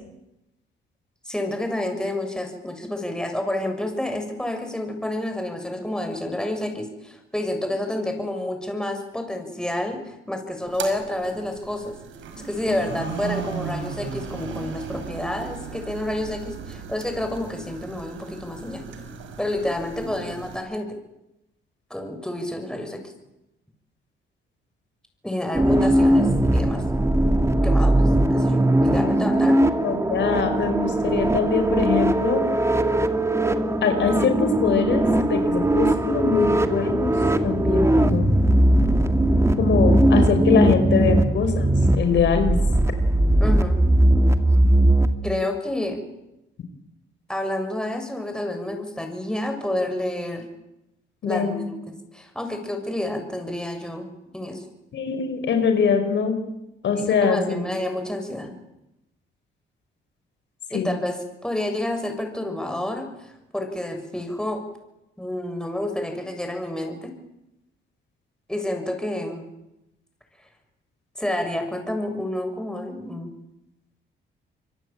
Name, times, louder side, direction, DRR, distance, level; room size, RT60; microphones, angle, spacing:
voice 1, 1.2-12.0 12.4-18.8 19.4-20.9 21.9-23.0 25.2-26.8 27.6-28.0 28.3-29.6 43.4-43.8 45.2-46.0 47.3-50.5 51.2-54.6 56.9-58.5 60.7-64.6 65.2-67.1 68.5-69.5 71.2-73.3, left 1 dB, 5° left, 4 dB, 7.2 m, -29 dB
computer boot up, 10.6-20.6, right 6 dB, 75° right, 5.8 m, -36 dB
sound 1, 25.5-45.1, right 1 dB, 15° right, 2.3 m, -19 dB
voice 2, 29.8-32.4 33.8-37.1 37.4-38.3 39.6-41.7 41.9-42.5 51.2-51.6 54.9-56.4 56.8-57.6 60.7-60.9, left 6 dB, 65° left, 7 dB, 5.1 m, -23 dB
26.5 x 22.5 x 9.0 m, 0.88 s
cardioid pair, 90°, 20 cm